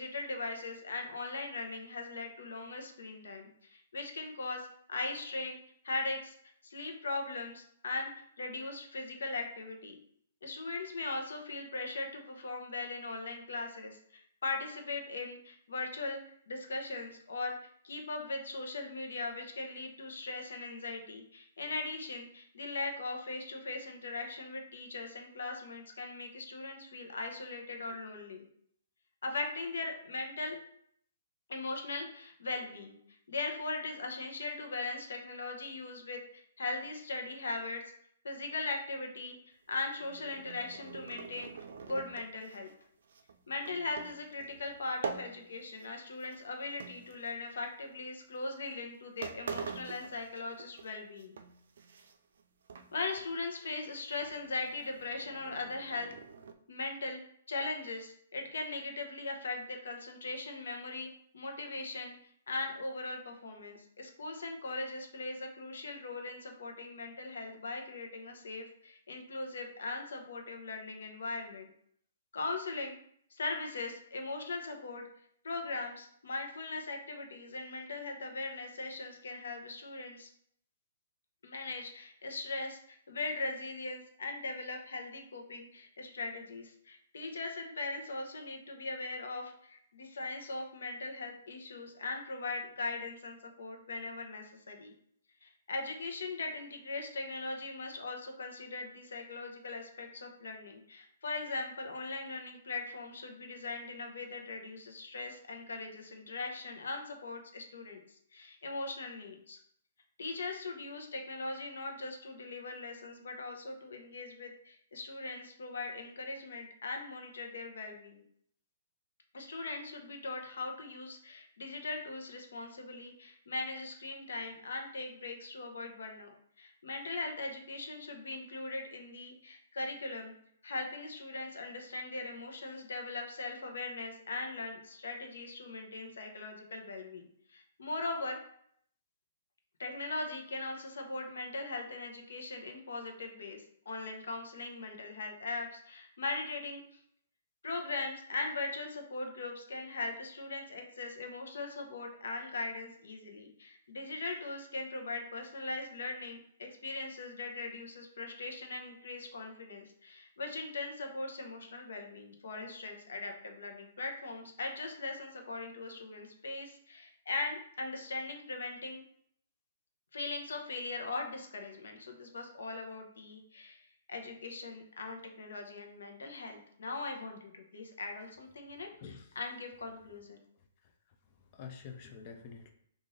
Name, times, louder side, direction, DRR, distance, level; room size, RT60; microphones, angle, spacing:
voice 1, 0.0-5.6 5.8-6.4 6.6-8.1 8.4-10.0 10.4-16.2 16.5-17.5 17.8-28.5 29.2-30.6 31.5-33.0 33.3-36.2 36.6-37.8 38.2-39.4 39.7-41.5 41.8-42.7 43.5-51.3 52.9-56.1 56.7-57.2 57.5-62.2 62.5-71.7 72.3-73.0 73.3-75.0 75.4-80.3 81.4-94.9 95.4-108.0 108.3-109.6 110.2-118.2 119.3-126.3 126.6-130.3 130.6-138.4 139.8-146.8 147.6-169.0 170.1-173.8 174.1-178.9 179.3-180.4, left 3 dB, 85° left, 3 dB, 0.9 m, -39 dB
sound 1, 39.8-45.9 46.2-47.7 48.3-48.5 48.9-49.0 49.2-50.9 51.2-52.4 52.7-53.3 53.6-53.7 54.1-56.5, right 5 dB, 65° right, 0.4 m, -45 dB
voice 2, 179.0-179.4 180.8-180.9 181.5-182.7, left 6 dB, 35° left, 5 dB, 0.5 m, -47 dB
3.2 x 2.6 x 3.8 m, 0.67 s
hypercardioid pair, 160°, 0 cm